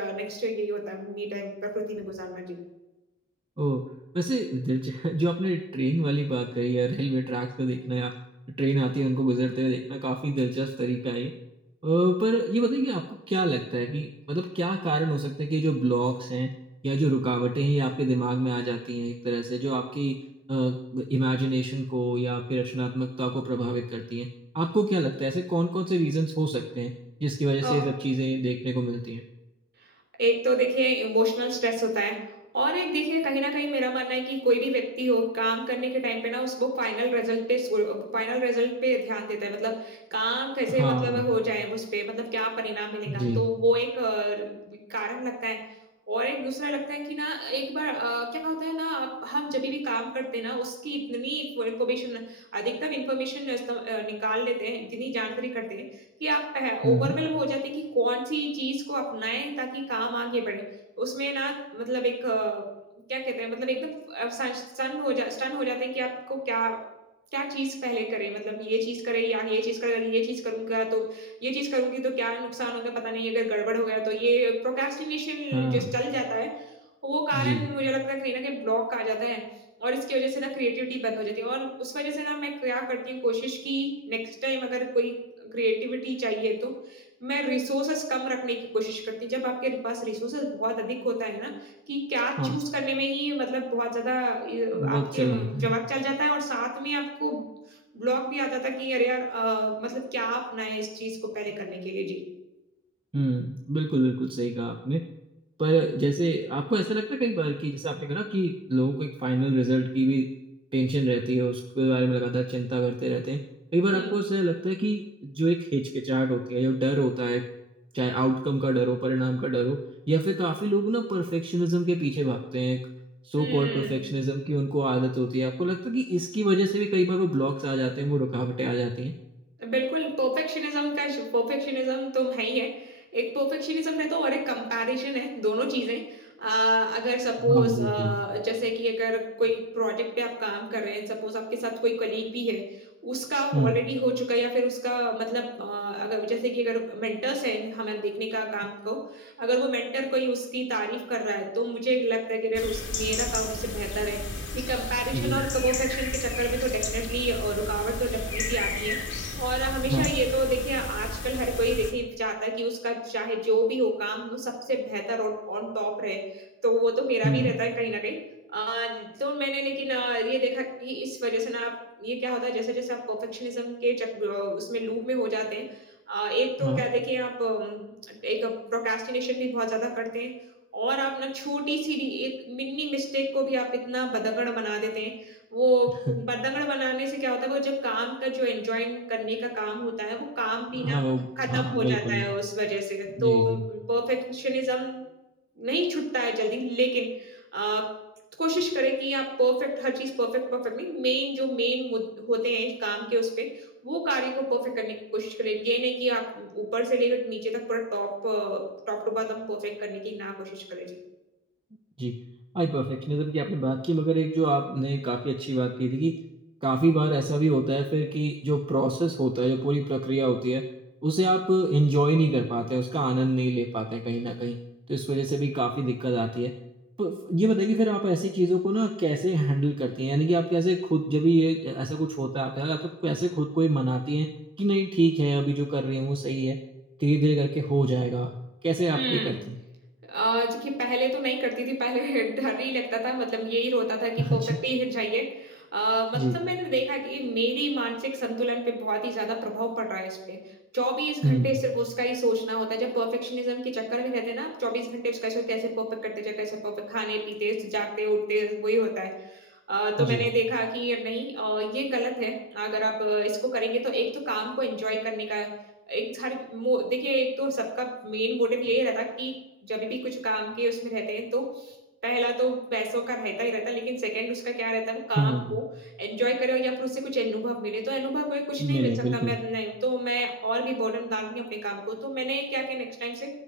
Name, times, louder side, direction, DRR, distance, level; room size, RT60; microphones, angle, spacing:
voice 1, 0.0-2.6 27.6-27.9 30.2-32.2 32.5-45.6 46.1-55.8 56.2-60.6 61.0-62.7 63.1-66.8 67.3-76.6 77.0-79.4 79.8-97.4 97.9-102.2 113.9-114.1 123.4-124.0 129.6-142.7 143.0-159.0 159.4-168.2 168.5-175.6 176.1-177.8 178.1-180.3 180.7-191.0 191.4-195.0 195.6-198.0 198.4-211.0 238.9-239.4 240.1-250.4 250.7-265.5 265.9-269.3 269.6-271.7 272.0-283.3, right 1 dB, 60° right, 3 dB, 3.3 m, -28 dB
voice 2, 4.1-8.1 8.6-11.3 11.8-13.0 13.3-16.5 16.8-20.1 20.5-24.3 24.5-26.9 27.2-29.2 40.8-41.3 43.1-43.4 56.8-57.1 75.5-75.9 77.3-77.6 92.4-92.6 94.7-95.7 103.1-105.0 105.6-110.3 110.7-113.4 113.7-117.4 117.9-119.8 120.1-122.8 123.2-129.1 137.5-138.2 143.5-143.8 155.1-155.4 159.9-160.1 167.2-167.5 176.6-176.8 186.1-186.2 190.7-192.3 193.2-193.6 212.0-212.1 212.5-216.1 216.6-220.6 221.0-224.6 224.9-226.5 227.0-234.3 234.6-236.6 237.0-238.3 238.6-239.6 244.2-244.6 246.1-246.4 251.2-251.6 260.0-260.2 275.2-275.6 278.6-279.3, right 1 dB, 30° right, 4 dB, 0.9 m, -26 dB
Forrest birds Norway, 152.5-161.9, left 3 dB, 70° left, 2.6 m, -33 dB
16.0 x 6.1 x 9.4 m, 0.95 s
head